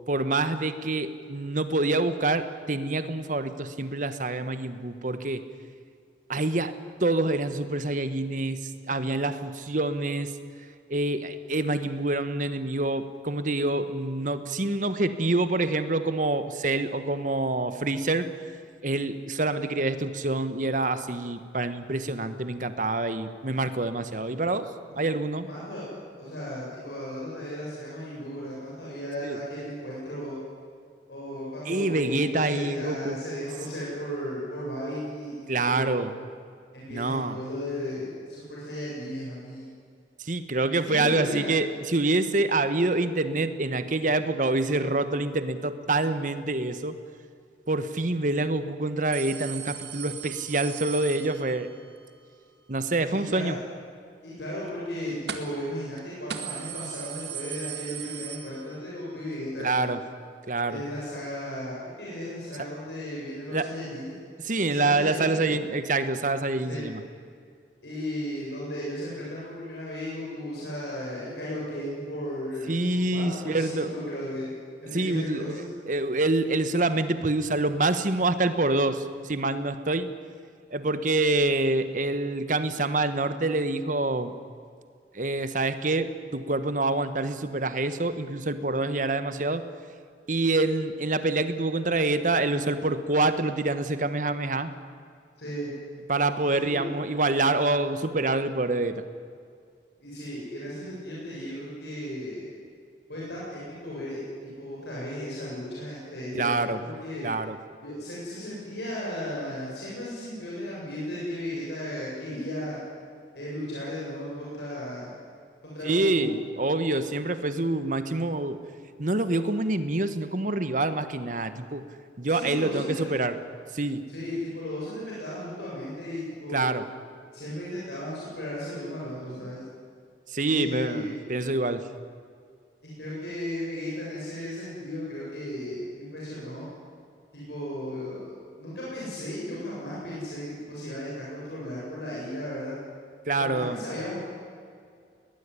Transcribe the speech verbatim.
por más de que no podía buscar, tenía como favorito siempre la saga de Majin Buu, porque ahí ya todos eran Super Saiyajines, habían las fusiones, eh, eh, Majin Buu era un enemigo, como te digo, no, sin un objetivo, por ejemplo, como Cell o como Freezer. Él solamente quería destrucción y era así, para mí impresionante, me encantaba y me marcó demasiado. ¿Y para vos? ¿Hay alguno? ¿Cuándo? O sea, tipo, hablando de la saga Majin Buu, ¿verdad? ¿Cuándo había Sí. aquel encuentro o Y cuando Goku Vegeta y Vegeta Goku. se dio a conocer por, por Babidi y tipo Claro, empieza un no. duelo de Super Saiyajines, ¿no? Y Sí, creo que fue algo así sí, que si hubiese habido internet en aquella época, hubiese roto el internet totalmente eso. Por fin ver a Goku contra Vegeta en un capítulo especial solo de ellos fue, no sé, fue un y sueño. claro, y claro, porque tipo, imagínate cuántos años pasaron después de aquel primer encuentro entre Goku y Vegeta, Claro, ¿verdad? claro. En la saga, creo que es la O sea, saga donde vienen los la- Saiyajin, sí, si no la, me la sala equivoco. Saiyajin, exacto, sala Saiyajin se llama. Sí. Y donde ellos se enfrentan por primera vez y Goku usa el Kaioken por Sí, cuatro cierto. cinco creo que, en Sí, aquel entonces. eh, él, él solamente podía usar lo máximo hasta el por dos, si mal no estoy. Eh, porque el Kamisama del Norte le dijo, eh, ¿sabes qué? Tu cuerpo no va a aguantar si superas eso, incluso el por dos ya era demasiado. Y en, en la pelea que tuvo contra Vegeta, él usó el por cuatro tirándose Kamehameha Sí. para poder, digamos, igualar o superar el poder de Vegeta. Y sí, en ese sentido te digo que fue tan épico ver tipo otra vez esa lucha entre ellos, Claro, ¿verdad? Porque claro. yo- se, se sentía, siempre se sintió en el ambiente de que Vegeta quería eh, luchar de nuevo contra, contra Goku. Sí, obvio, siempre fue su máximo. No lo veo como enemigo, sino como rival más que nada. Tipo, yo a Sí, él lo los tengo dos que se, superar. Sí, sí, tipo, los dos se respetaban mutuamente y tipo, claro. siempre intentaban superarse el uno al otro, ¿sabes? Sí, me- Y pienso igual. Y creo que Vegeta en ese sentido creo que impresionó. Tipo, nunca pensé, yo jamás pensé que tipo se iba a dejar controlar por la ira, ¿verdad? Por más que Claro. sabíamos,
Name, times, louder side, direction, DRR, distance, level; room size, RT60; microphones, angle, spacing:
voice 1, 0.1-5.4 6.3-6.7 7.0-10.3 10.9-18.3 18.8-24.7 24.9-25.5 29.2-29.4 31.6-33.2 35.5-36.1 36.9-37.4 40.2-47.0 47.7-51.7 52.7-53.6 59.6-60.0 60.5-60.8 63.5-63.7 64.4-67.0 72.7-73.9 74.9-80.1 80.7-84.3 85.1-89.6 90.3-94.7 96.1-99.0 106.3-106.8 107.2-107.6 115.8-118.6 119.0-121.8 122.2-123.4 123.7-124.0 126.5-126.8 130.3-131.9 143.3-143.8, right 2 dB, 45° right, 11 dB, 1.3 m, -26 dB
voice 2, 25.4-25.8 26.2-30.4 31.1-35.9 36.7-39.7 40.8-41.5 53.3-53.5 54.2-59.9 60.7-64.1 64.6-65.5 66.6-66.9 67.8-72.8 73.1-74.5 74.8-75.6 95.4-95.7 96.6-96.9 100.0-102.5 103.1-107.3 107.8-112.8 113.3-115.1 115.6-116.3 122.3-122.9 124.1-126.7 127.3-129.6 130.4-131.2 133.0-136.6 137.3-138.3 138.6-142.7 143.4-144.2, left 1 dB, 70° left, -6 dB, 7.6 m, -35 dB
sound 1, 49.1-51.8 55.3-55.7 56.0-56.1 56.3-59.0 59.4-59.5 60.5-60.6, right 8 dB, 75° right, 2.1 m, -38 dB
21.5 x 20.0 x 9.8 m, 2.2 s
head